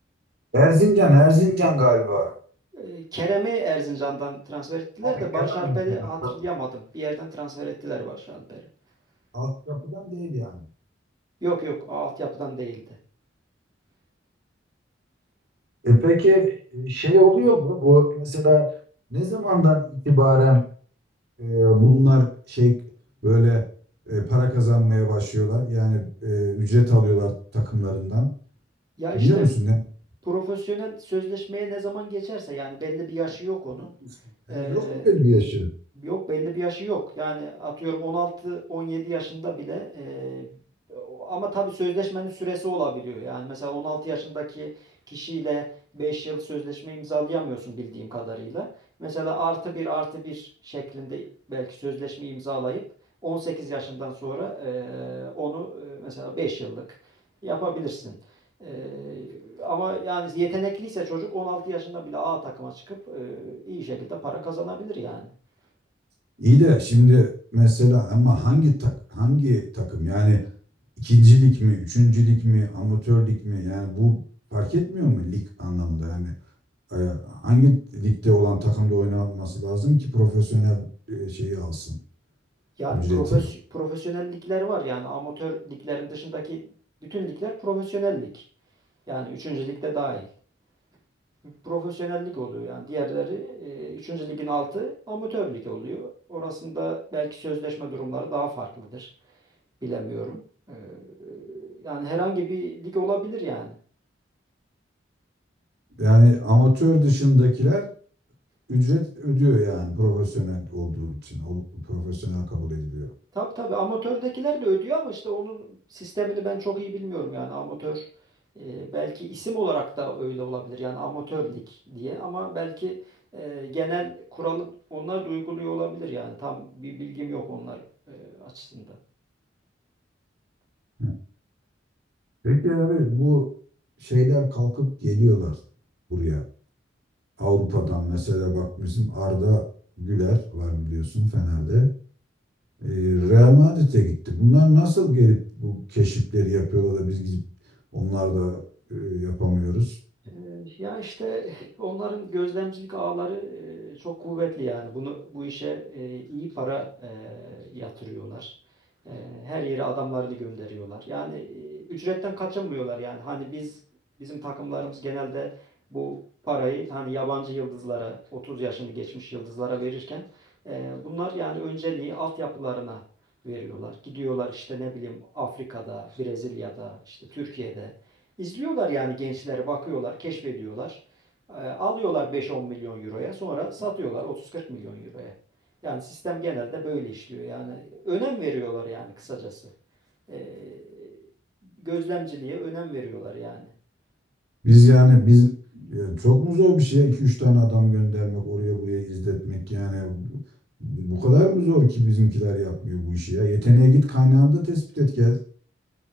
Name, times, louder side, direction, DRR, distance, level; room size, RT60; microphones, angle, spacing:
voice 1, 0.5-2.3 5.0-5.8 9.3-10.6 15.8-18.7 19.1-20.6 21.4-22.8 23.2-23.6 24.1-28.3 29.1-29.7 33.8-33.9 34.5-35.7 66.4-70.5 71.0-74.2 74.5-76.3 76.9-81.9 82.9-83.4 106.0-107.9 108.7-113.1 131.0-131.1 132.4-133.5 134.0-135.5 136.1-136.4 137.4-139.6 140.0-141.9 142.8-147.4 147.9-148.6 148.9-150.0 194.6-200.4 200.8-205.4, equal, 60° right, 0 dB, 4.9 m, -19 dB
voice 2, 2.7-8.7 11.4-13.0 29.0-29.5 30.2-33.9 34.5-35.1 35.9-40.6 40.9-45.7 45.9-48.7 49.0-52.8 53.2-56.8 57.4-58.1 58.6-65.3 82.8-86.7 87.1-88.4 89.1-90.3 91.4-99.1 99.8-100.4 100.7-103.7 113.3-118.0 118.5-122.9 123.3-129.0 141.5-141.8 150.2-158.5 159.0-163.8 164.2-165.5 165.9-166.2 166.5-173.0 173.4-177.9 178.4-181.0 181.5-185.3 185.8-189.6 190.3-191.2 191.6-193.7, right 3 dB, 20° right, -4 dB, 4.8 m, -30 dB
12.5 x 6.5 x 6.8 m, 0.42 s
head